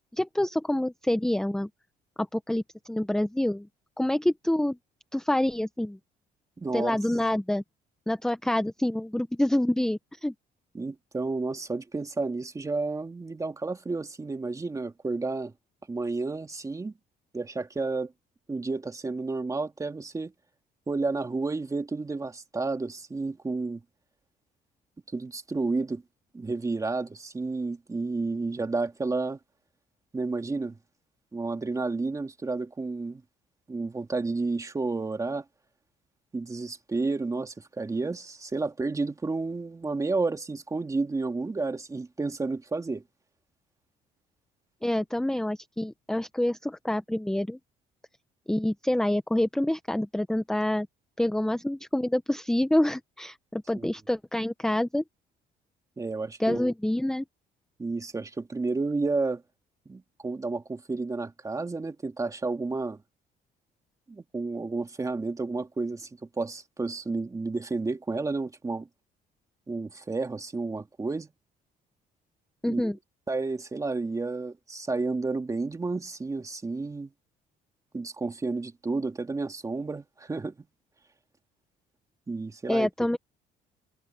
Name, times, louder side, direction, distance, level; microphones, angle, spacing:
voice 1, 0.1-1.7 2.2-3.7 4.0-4.8 5.1-6.0 6.7-7.6 8.1-10.3 44.8-47.6 48.5-50.9 51.2-55.0 56.4-57.2 72.6-73.0 82.7-83.2, left 1 dB, 5° left, 0.8 m, -27 dB
voice 2, 6.6-7.0 10.7-15.5 15.9-16.9 17.3-18.1 18.5-20.3 20.9-23.8 25.1-26.0 26.3-29.4 30.1-30.8 31.3-33.2 33.7-35.4 36.3-43.0 53.7-53.9 56.0-56.7 57.8-59.4 59.9-63.0 64.1-68.9 69.7-71.3 72.7-72.8 73.3-77.1 77.9-80.6 82.3-82.9, right 3 dB, 20° right, 2.5 m, -31 dB
cardioid pair, 110°, 17 cm